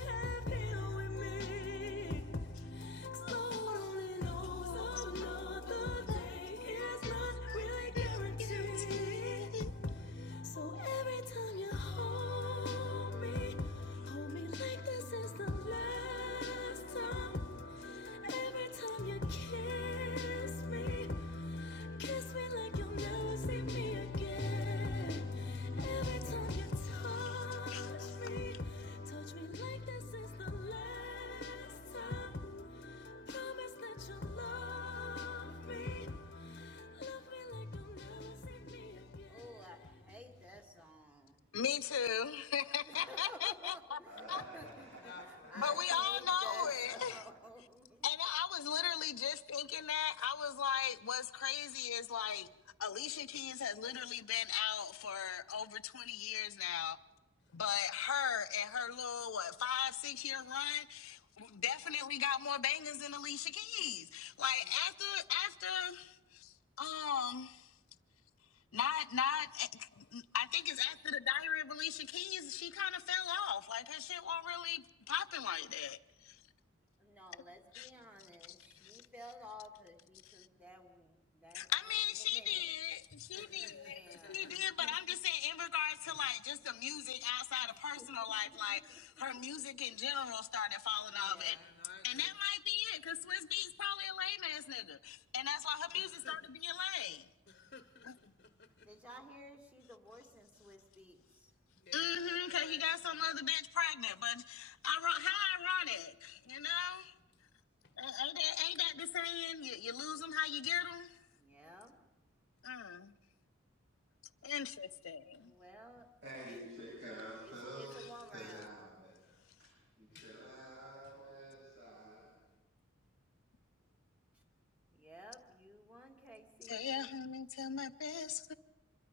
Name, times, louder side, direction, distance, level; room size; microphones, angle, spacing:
voice 1, 0.0-39.7 45.0-45.7 83.3-84.7 91.4-92.0 95.9-96.3 97.5-98.9 101.8-102.8 120.1-120.4 121.0-121.2 122.1-122.2, left 3 dB, 45° left, 1.0 m, -40 dB
voice 2, 4.6-5.0 5.7-5.8 6.1-6.3 7.0-7.1 7.5-7.6 7.9-8.1 8.4-9.7 27.2-27.3 27.7-27.9 28.2-28.3 41.5-44.0 44.3-44.4 45.5-47.2 48.0-52.5 52.8-57.0 57.5-67.7 68.7-76.4 77.7-77.9 78.8-79.0 80.2-80.5 81.5-91.6 92.0-97.3 98.0-98.3 101.9-107.1 108.0-111.2 112.6-113.1 114.4-115.5 118.0-118.1 126.6-128.5, left 9 dB, 90° left, 0.6 m, -37 dB
voice 3, 39.3-41.5 42.9-48.1 77.0-82.7 83.5-85.0 87.6-89.0 91.1-91.7 98.8-101.5 111.3-112.0 115.4-116.1 116.5-116.6 117.4-118.8 124.9-127.2, equal, 5° right, 1.9 m, -54 dB
voice 4, 44.1-45.8 46.6-47.1 116.2-117.9 118.3-119.1 119.6-122.3, right 1 dB, 55° right, 7.6 m, -50 dB
25.5 x 22.0 x 5.2 m
head